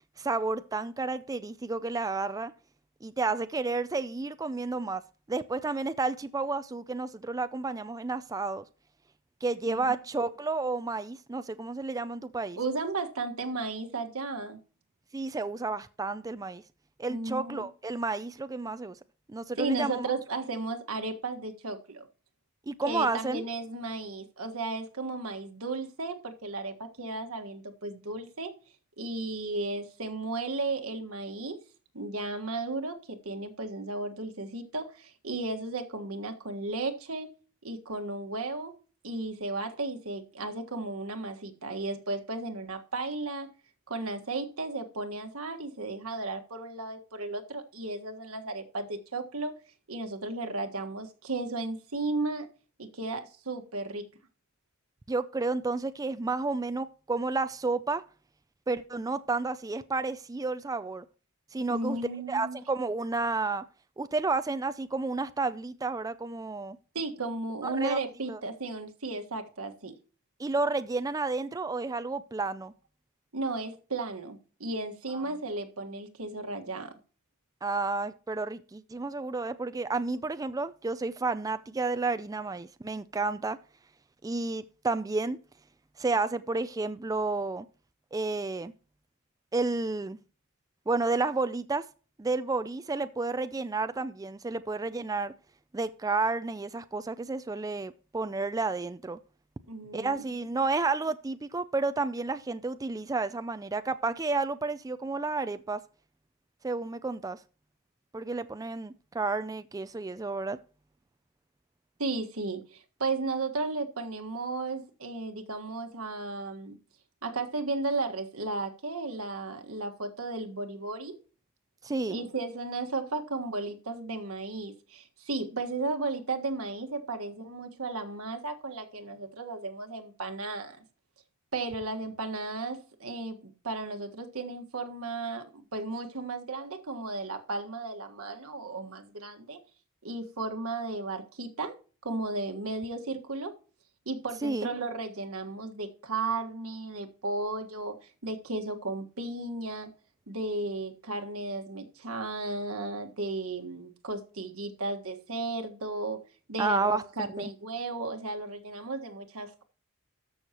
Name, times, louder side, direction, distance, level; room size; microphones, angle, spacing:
voice 1, 0.2-2.5 3.0-5.0 5.3-8.6 9.4-12.6 15.1-16.6 17.0-19.0 19.3-20.1 22.7-23.4 55.1-58.0 58.7-61.0 61.5-62.0 62.3-63.6 64.0-66.8 67.6-68.4 70.4-72.7 75.1-75.2 77.6-83.6 84.2-85.4 86.0-87.7 88.1-88.7 89.5-90.2 90.9-91.9 92.2-95.3 95.7-99.2 99.9-105.8 106.6-107.4 108.1-110.6 121.8-122.2 144.4-144.7 156.6-157.5, right 3 dB, 15° right, 0.4 m, -31 dB
voice 2, 12.6-14.6 17.1-17.7 19.6-22.1 22.9-28.5 29.0-31.6 31.9-37.3 37.6-38.7 39.0-43.5 43.9-49.5 49.9-52.5 52.8-54.1 61.7-62.6 66.9-70.0 73.3-77.0 99.7-100.5 112.0-116.8 117.2-121.2 122.1-130.8 131.5-139.6 140.0-141.8 142.0-143.5 144.0-147.9 148.2-149.9 150.3-156.2 156.5-159.6, right 3 dB, 90° right, 1.5 m, -34 dB
13.5 x 6.4 x 2.9 m
head